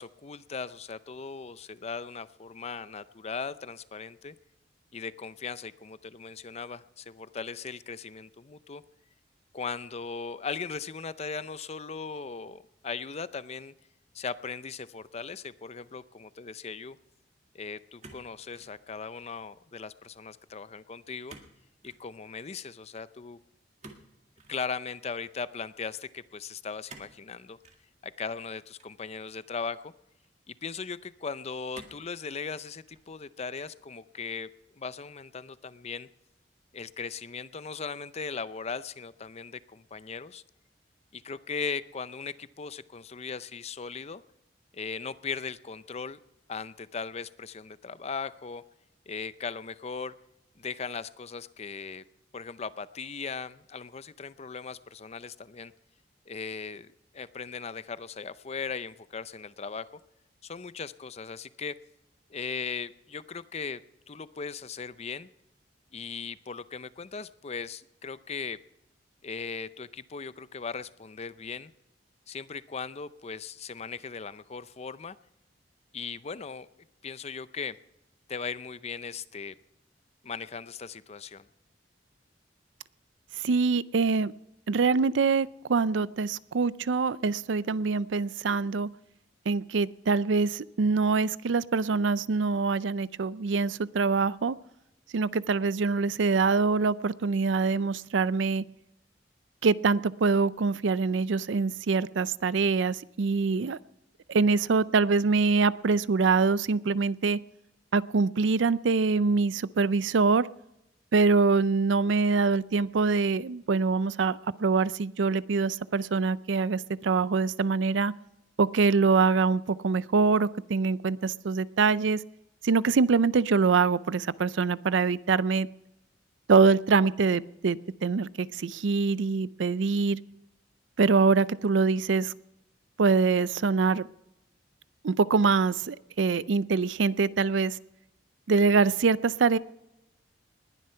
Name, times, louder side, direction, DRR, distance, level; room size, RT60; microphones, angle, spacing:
voice 1, 0.0-4.3 4.9-8.8 9.5-13.7 14.1-17.0 17.5-21.4 21.8-23.4 24.5-27.6 28.0-29.9 30.5-34.5 34.7-36.1 36.7-40.4 41.1-44.2 44.7-46.2 46.5-48.6 49.1-50.1 50.6-52.0 52.3-55.7 56.3-59.9 60.4-61.7 62.3-63.8 64.1-65.3 65.9-68.6 69.2-71.7 72.3-75.2 75.9-76.7 77.0-77.8 78.3-79.5 80.2-81.5, left 5 dB, 35° left, 15 dB, 0.6 m, -38 dB
sound 1, 18.0-18.8 19.1-19.6 21.3-21.6 21.8-22.1 23.8-24.6 26.9-27.2 27.6-27.8 28.8-29.5 30.2-30.3 31.7-32.1 32.7-33.2 33.5-33.9, right 3 dB, 40° right, 1.9 m, -51 dB
voice 2, 83.4-84.3 84.7-88.9 89.5-94.6 95.1-98.6 99.6-103.8 104.3-107.4 107.9-110.5 111.1-118.1 118.6-122.2 122.6-125.7 126.5-130.2 131.0-132.3 133.0-134.0 135.0-137.8 138.5-139.6, right 4 dB, 85° right, 18 dB, 0.5 m, -24 dB
20.0 x 11.0 x 5.7 m, 0.89 s
head